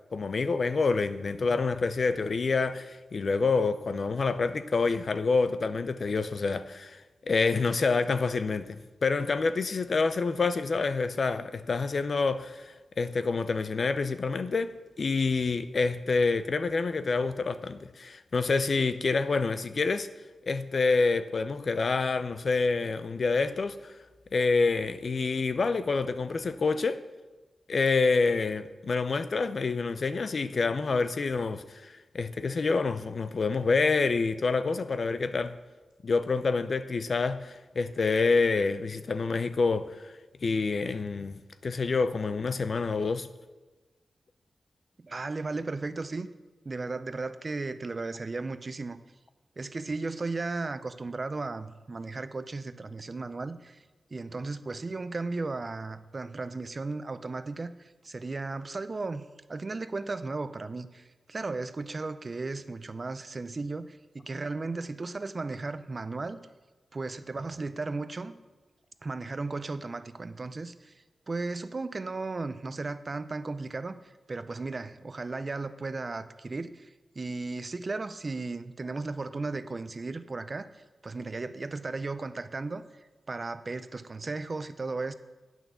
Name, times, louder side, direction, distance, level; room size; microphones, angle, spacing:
voice 1, 0.1-14.7 15.0-20.1 20.5-23.9 24.3-27.0 27.7-35.5 36.0-40.1 40.4-43.3, left 4 dB, 60° left, 0.6 m, -27 dB
voice 2, 45.0-46.3 46.6-49.0 49.6-53.8 54.1-66.4 66.9-68.3 69.0-70.9 71.3-74.0 74.3-76.9 77.2-80.7 81.0-82.8 83.3-85.1, right 3 dB, 45° right, 0.6 m, -35 dB
9.1 x 6.1 x 6.9 m
cardioid pair, 55°, 0 cm